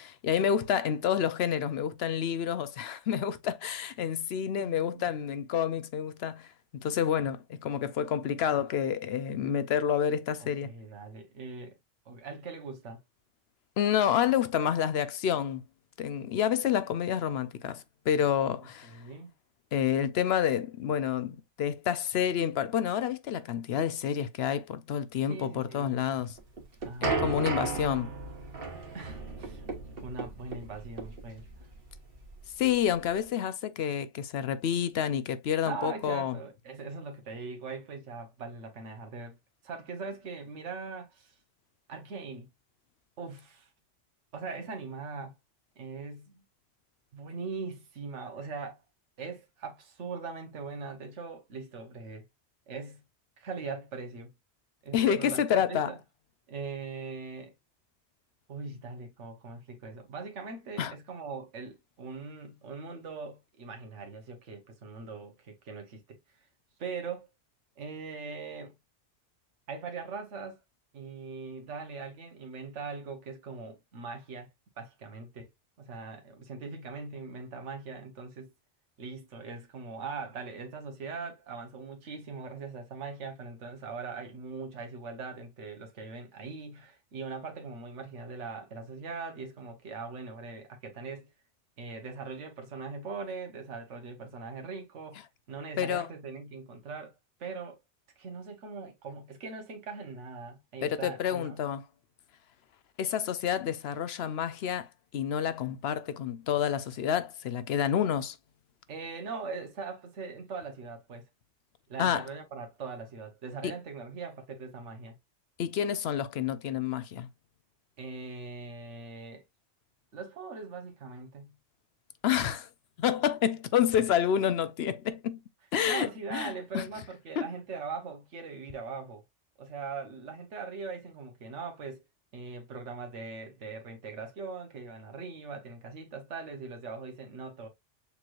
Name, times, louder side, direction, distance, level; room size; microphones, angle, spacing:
voice 1, 0.0-6.5 6.7-10.7 13.8-15.6 16.0-19.0 19.7-26.4 27.0-28.1 32.6-36.3 54.9-55.9 60.8-60.9 95.8-96.1 100.8-101.8 103.0-104.9 105.1-108.4 112.0-112.2 115.6-117.3 122.2-122.7 123.0-125.4 125.7-126.8 127.4-127.5, left 9 dB, 65° left, 0.8 m, -29 dB
voice 2, 4.6-5.1 9.4-9.6 10.4-11.7 12.1-13.0 18.8-19.3 25.3-25.9 26.8-27.5 28.9-29.6 30.0-31.4 35.6-39.4 39.6-41.3 41.9-42.5 43.2-43.7 44.3-45.3 45.8-46.4 47.1-48.8 49.2-52.3 52.7-53.0 53.4-54.3 54.8-56.0 56.5-57.5 58.5-66.2 66.8-67.3 67.8-68.7 69.7-70.6 70.9-74.5 74.8-75.5 75.8-78.5 79.0-91.3 91.8-97.8 98.2-101.7 108.9-111.3 111.9-115.1 118.0-119.4 120.1-121.5 125.8-129.2 129.6-132.0 132.3-137.7, right 4 dB, 80° right, 1.3 m, -41 dB
sound 1, 26.4-33.2, right 3 dB, 55° right, 1.4 m, -35 dB
6.7 x 3.1 x 2.4 m
omnidirectional pair, 1.2 m